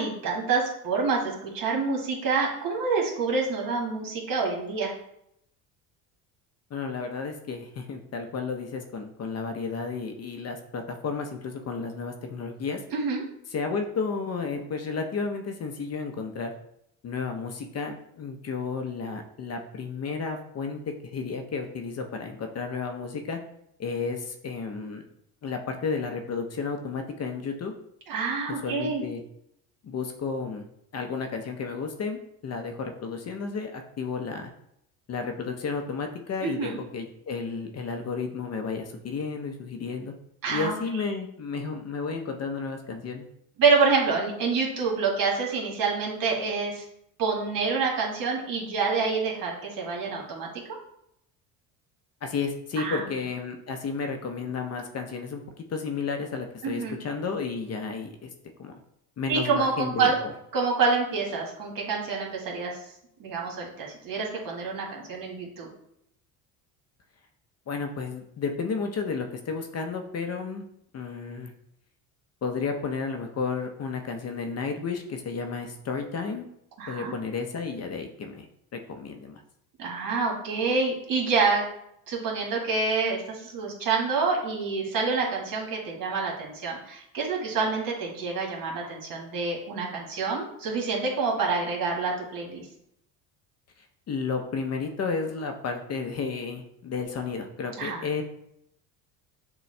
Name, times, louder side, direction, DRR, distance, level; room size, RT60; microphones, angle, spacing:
voice 1, 0.0-4.9 12.9-13.2 28.1-29.0 36.4-36.8 40.4-41.1 43.6-46.8 47.2-50.5 52.8-53.0 56.6-57.0 59.3-60.2 60.5-62.7 63.2-65.7 76.8-77.1 79.8-81.6 82.1-92.6 97.8-98.0, right 4 dB, 55° right, -1 dB, 1.7 m, -27 dB
voice 2, 6.7-12.8 13.5-16.5 17.0-23.4 23.8-25.0 25.4-27.7 28.6-29.2 29.8-30.6 30.9-34.5 35.1-40.1 40.5-43.2 52.2-58.3 58.6-58.7 59.2-60.3 67.7-70.6 70.9-71.5 72.4-76.5 76.9-78.5 78.7-79.4 94.1-98.2, left 5 dB, 40° left, 5 dB, 0.7 m, -32 dB
6.7 x 2.3 x 3.2 m, 0.76 s
supercardioid pair, 85°, 41 cm